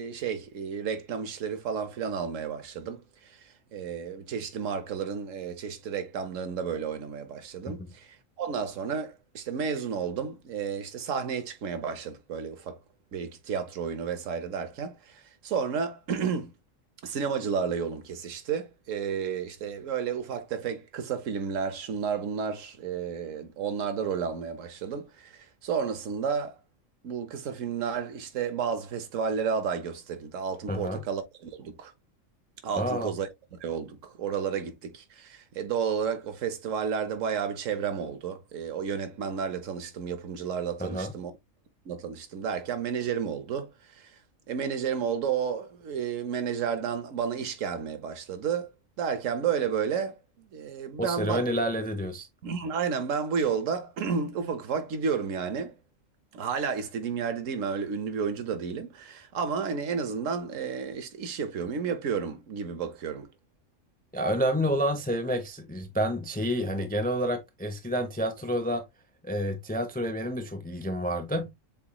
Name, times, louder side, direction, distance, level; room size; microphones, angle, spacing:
voice 1, 0.0-12.8 13.1-16.5 17.0-26.6 27.0-31.9 32.6-41.3 41.9-44.1 44.5-48.7 49.0-51.5 52.4-55.8 56.3-63.3, right 6 dB, 75° right, 1.2 m, -32 dB
voice 2, 30.7-31.0 32.7-33.1 40.8-41.1 51.0-52.3 64.1-68.8 69.2-71.5, equal, 15° left, 0.3 m, -29 dB
7.1 x 3.0 x 2.2 m
omnidirectional pair, 1.4 m